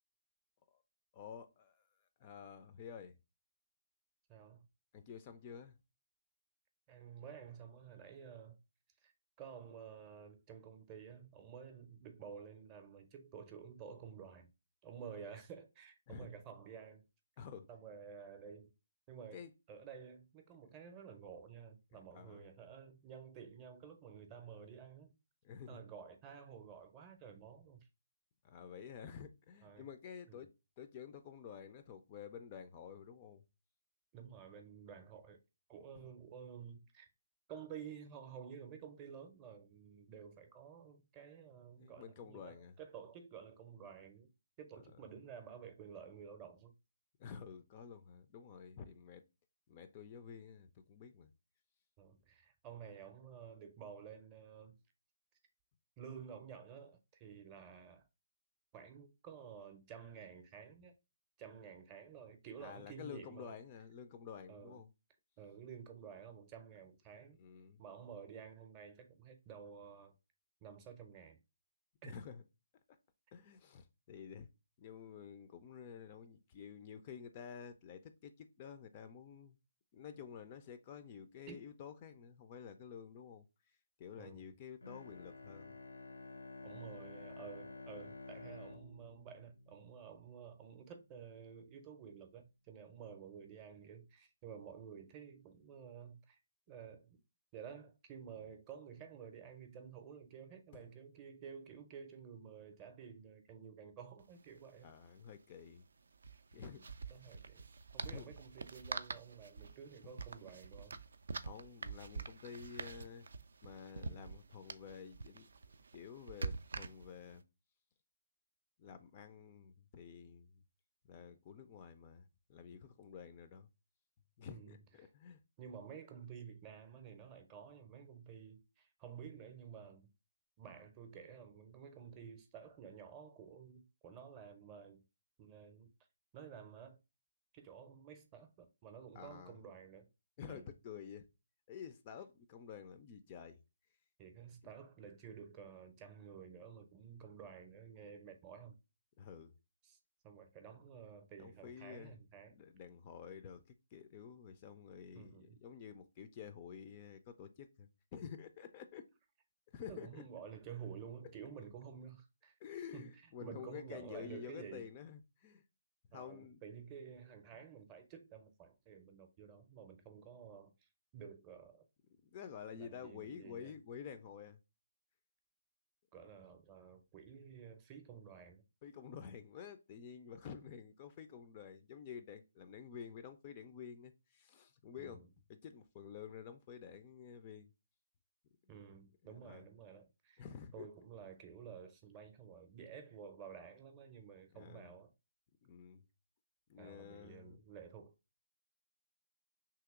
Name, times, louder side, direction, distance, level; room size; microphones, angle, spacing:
voice 1, 1.1-3.2 4.9-5.8 16.1-16.3 17.4-17.7 19.3-19.5 21.9-22.4 25.4-25.8 28.4-33.4 41.8-42.7 44.8-45.1 47.2-49.2 49.7-51.3 62.6-64.9 67.4-67.8 72.0-72.4 72.9-73.0 73.3-74.5 74.8-79.6 79.9-85.8 100.7-100.8 104.8-105.9 106.5-107.1 108.1-108.3 110.0-110.1 111.4-113.3 113.6-115.5 115.9-117.4 118.8-120.6 121.1-123.7 124.4-125.4 139.1-139.6 140.4-141.3 141.7-143.6 144.6-144.7 149.2-149.5 151.4-152.2 152.5-159.1 159.7-160.2 161.2-161.3 162.6-165.6 166.1-166.6 172.2-174.6 178.8-185.2 185.5-187.7 189.3-189.6 190.4-190.9 194.5-194.9 195.6-196.0 196.7-197.6, left 7 dB, 30° left, 0.3 m, -50 dB
voice 2, 4.3-4.7 6.9-8.6 9.0-9.1 9.4-14.5 14.8-17.0 17.7-18.7 19.1-19.4 19.7-25.2 25.7-27.9 29.6-29.9 30.3-30.4 34.1-35.4 35.7-37.1 37.5-44.3 44.6-46.7 52.0-54.8 56.0-58.0 58.7-61.0 61.4-63.6 64.5-64.8 65.4-67.4 67.8-70.1 70.6-71.4 72.0-72.1 81.5-81.6 84.2-84.5 86.6-96.4 96.7-97.2 97.5-104.9 106.6-106.8 107.1-107.6 107.9-111.0 124.5-125.1 125.6-130.1 130.6-135.0 135.4-135.9 136.3-137.0 137.5-140.1 140.5-140.7 144.2-148.8 149.8-150.0 150.2-152.6 155.1-155.6 159.9-162.6 162.9-163.1 163.4-164.9 166.1-171.9 172.8-173.8 176.1-178.6 185.0-185.3 188.7-190.4 190.7-195.1 196.8-198.1, right 7 dB, 25° right, 0.6 m, -52 dB
Bowed string instrument, 84.8-90.4, left 3 dB, 85° left, 0.5 m, -51 dB
sound 1, 104.2-104.3 104.5-104.7 106.1-117.3, right 4 dB, 70° right, 0.3 m, -46 dB
2.9 x 2.8 x 3.5 m
figure-of-eight pair, 150°, 0 cm